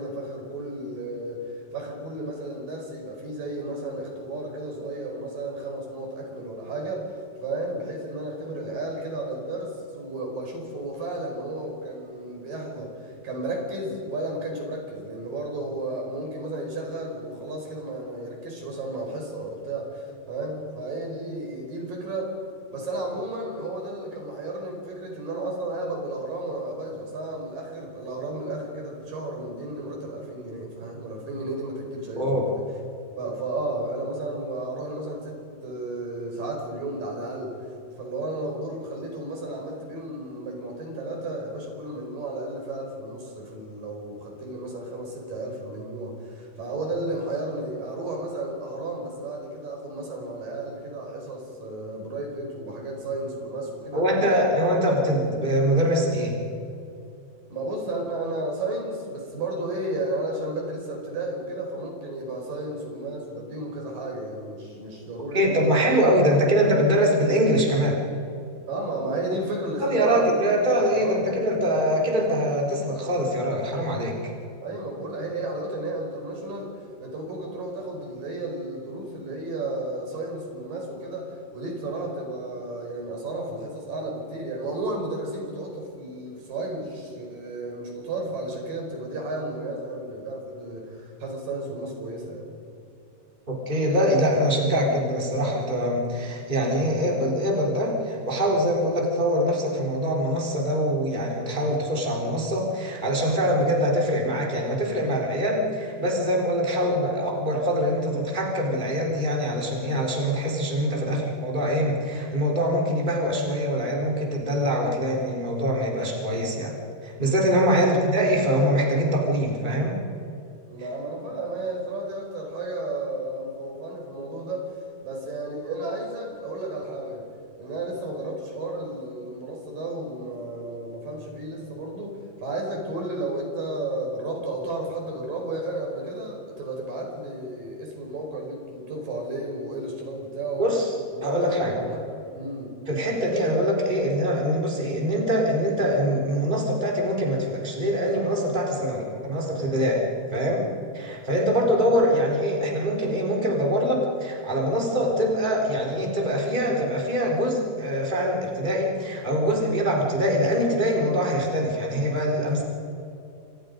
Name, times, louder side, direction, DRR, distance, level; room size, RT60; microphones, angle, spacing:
voice 1, 0.0-7.1 7.4-22.4 22.7-32.4 33.2-37.7 38.0-54.1 57.5-66.4 68.7-70.5 70.8-71.3 74.6-76.7 77.0-92.5 110.9-111.1 120.7-127.3 127.6-140.7 141.1-142.8 148.7-149.0 150.3-150.6 151.8-152.0 162.5-162.6, right 2 dB, 75° right, 1 dB, 6.5 m, -33 dB
voice 2, 32.2-32.5 53.9-56.4 65.3-68.0 69.8-74.3 93.5-116.7 117.0-120.0 140.6-140.9 141.2-141.8 142.9-150.6 150.9-162.6, equal, 15° right, -1 dB, 3.9 m, -23 dB
29.5 x 26.5 x 5.3 m, 2.6 s
omnidirectional pair, 3.9 m